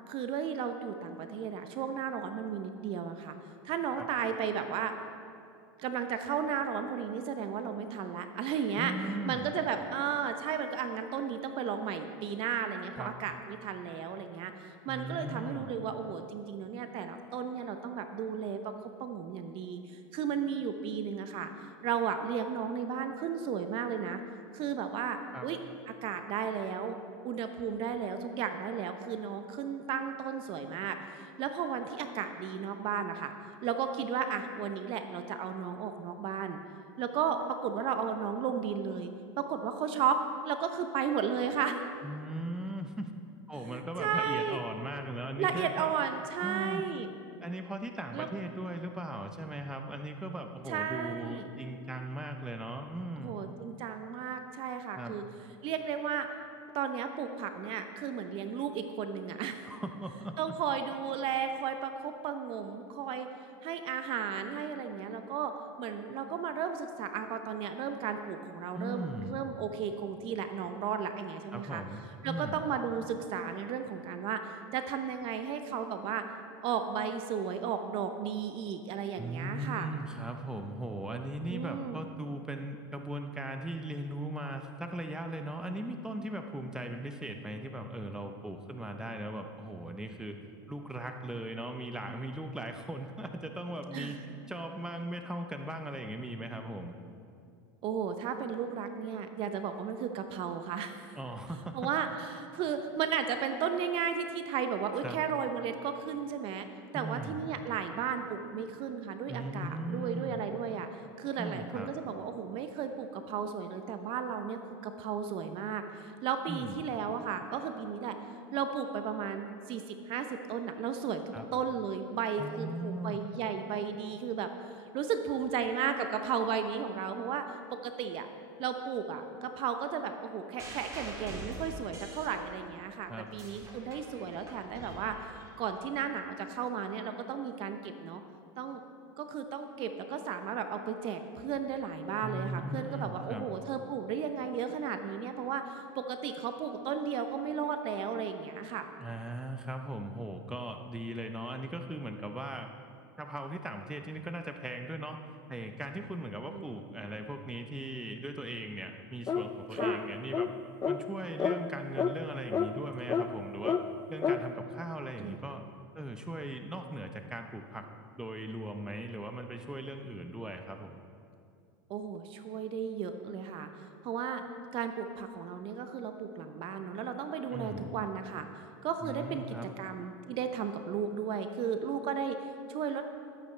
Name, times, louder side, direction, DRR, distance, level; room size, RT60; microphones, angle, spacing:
voice 1, 0.1-3.3 3.6-4.9 5.8-8.9 9.2-21.5 21.8-24.2 24.5-25.6 25.9-27.0 27.2-33.3 33.6-36.6 37.0-39.1 39.4-41.8 43.6-44.6 45.4-47.1 48.1-48.3 50.7-51.5 53.2-55.2 55.6-56.3 56.7-59.7 60.4-63.3 63.6-65.5 65.8-71.8 72.2-76.2 76.6-79.9 81.5-82.0 93.9-94.2 97.8-101.1 101.7-106.7 106.9-110.9 111.2-118.2 118.5-124.5 124.8-128.3 128.6-135.2 135.6-138.2 138.6-138.8 139.2-148.9 156.5-156.6 159.7-160.0 165.2-165.4 171.9-173.7 174.0-174.4 174.7-178.5 178.8-183.0, right 7 dB, 50° right, 8 dB, 0.8 m, -34 dB
voice 2, 8.7-9.5 13.0-13.1 14.9-15.7 25.3-25.5 42.0-43.1 43.5-45.9 46.4-46.8 47.4-53.3 55.0-55.2 59.7-60.5 68.7-69.4 71.5-72.6 79.2-90.4 90.7-96.9 101.1-101.7 105.0-105.2 106.9-107.4 109.3-110.4 111.4-111.9 116.5-116.8 121.3-121.5 122.4-123.2 133.1-133.3 142.2-143.5 149.0-152.7 153.2-155.2 155.5-160.5 160.8-165.7 165.9-167.9 168.1-171.0 177.5-177.9 179.0-179.7, right 1 dB, 5° right, 5 dB, 1.0 m, -39 dB
sound 1, 130.6-132.8 133.2-135.8 136.7-136.8, right 1 dB, 25° right, 2.8 m, -45 dB
sound 2, 159.3-159.5 159.8-160.0 160.3-160.5 160.8-161.0 161.4-161.6 162.0-162.1 162.5-162.7 163.1-163.3 163.6-163.8 164.2-164.4, left 6 dB, 25° left, 0.7 m, -29 dB
20.0 x 8.5 x 3.4 m, 2.4 s
hypercardioid pair, 90°, 12 cm